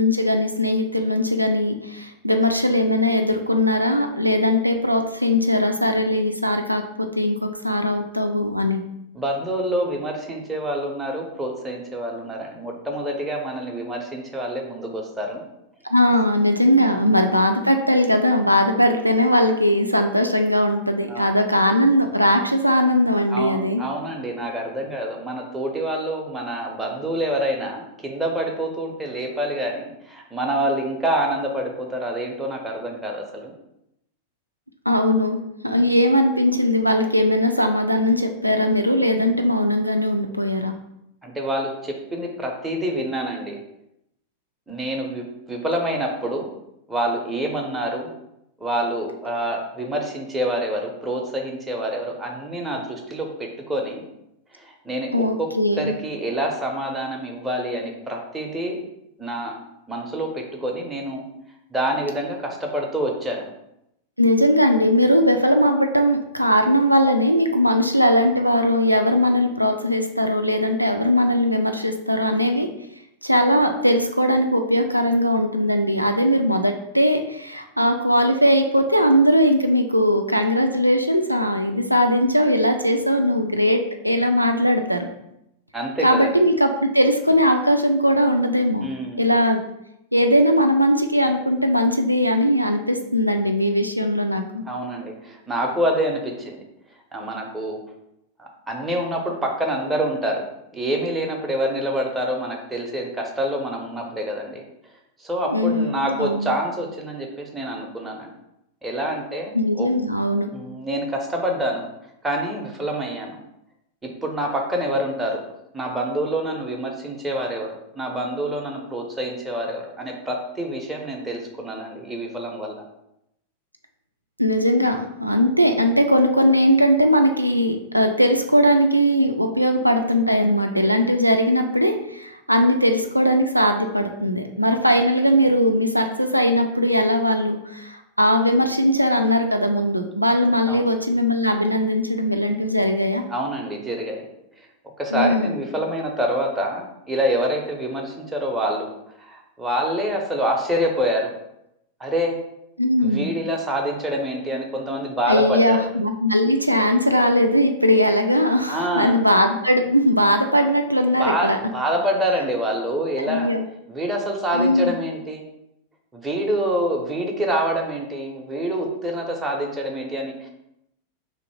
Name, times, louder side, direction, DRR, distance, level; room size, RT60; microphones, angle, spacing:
voice 1, 0.0-8.8 15.9-23.8 34.9-40.7 55.1-56.0 64.2-72.7 73.2-85.1 86.0-88.9 89.2-89.6 90.1-94.6 105.5-106.5 109.5-110.5 124.4-143.2 145.1-145.5 152.8-153.3 155.3-161.6 163.2-163.6 164.5-164.9, equal, 90° right, 5 dB, 0.3 m, -19 dB
voice 2, 9.1-15.4 16.9-17.0 21.1-21.3 23.3-33.5 41.2-43.6 44.7-46.5 46.9-48.1 48.6-54.0 54.5-55.5 55.8-58.8 59.2-59.6 59.9-61.2 61.7-63.5 85.7-86.4 88.8-89.2 94.7-96.6 97.1-97.8 98.4-100.4 100.7-104.6 105.2-108.3 108.8-109.9 110.5-111.9 112.2-113.4 114.0-115.4 115.7-122.8 140.6-140.9 143.3-144.3 144.6-144.7 145.0-148.9 149.2-151.3 152.0-152.4 153.0-155.8 158.7-159.2 161.1-163.5 163.9-165.5 166.1-170.5, right 1 dB, 10° right, 0 dB, 0.8 m, -26 dB
3.1 x 2.9 x 4.3 m, 0.82 s
figure-of-eight pair, 90°, 0 cm